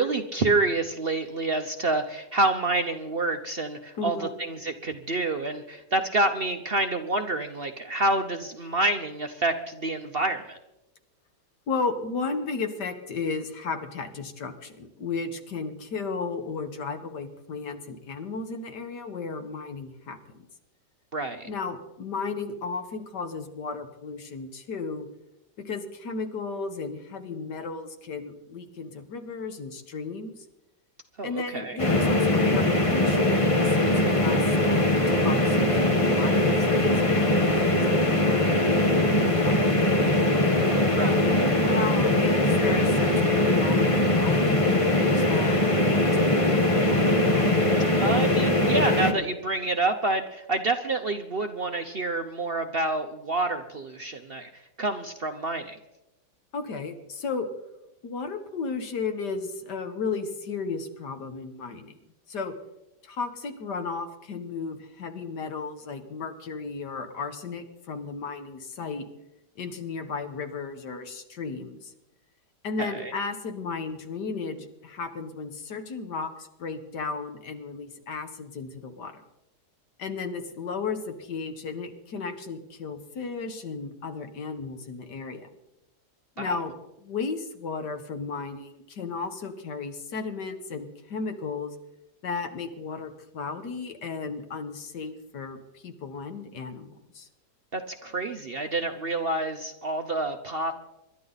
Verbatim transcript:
really curious lately as to how mining works and all the Mhm. things it could do. And that's got me kind of wondering, like, how does mining affect the environment? Well, one big effect is habitat destruction, which can kill or drive away plants and animals in the area where mining happens. Right. Now, mining often causes water pollution too, because chemicals and heavy metals can leak into rivers and streams. And Oh, then okay. there's also air pollution, since gas and toxins from mining sites can enter the air and pollute the environment. Right. Now, is there a certain area in mining areas that you want to know more about? I mean, yeah, now that you bring it up, I I definitely would want to hear more about water pollution that comes from mining. Okay, so water pollution is a really serious problem in mining. So, toxic runoff can move heavy metals like mercury or arsenic from the mining site into nearby rivers or streams. And then Okay. acid mine drainage happens when certain rocks break down and release acids into the water. And then this lowers the pH and it can actually kill fish and other animals in the area. Wow. Now, wastewater from mining can also carry sediments and chemicals that make water cloudy and unsafe for people and animals. That's crazy. I didn't realize all the pot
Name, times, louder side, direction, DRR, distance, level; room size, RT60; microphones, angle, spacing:
voice 1, 0.0-10.6 21.1-21.5 31.2-31.8 41.0-41.7 48.0-55.8 72.8-73.1 86.4-86.5 97.7-100.7, right 2 dB, 45° right, 6 dB, 0.8 m, -28 dB
voice 2, 4.0-4.3 11.7-20.2 21.5-25.1 25.6-30.4 31.2-36.9 37.2-40.1 41.5-47.2 56.5-57.5 58.0-61.9 62.3-62.5 63.0-69.1 69.6-71.9 72.6-79.2 80.0-85.5 86.4-86.7 87.0-91.8 92.2-97.3, left 4 dB, 75° left, 7 dB, 2.0 m, -34 dB
sound 1, 31.8-49.1, left 1 dB, 20° left, 1.4 m, -21 dB
26.5 x 12.0 x 4.1 m, 0.93 s
omnidirectional pair, 1.8 m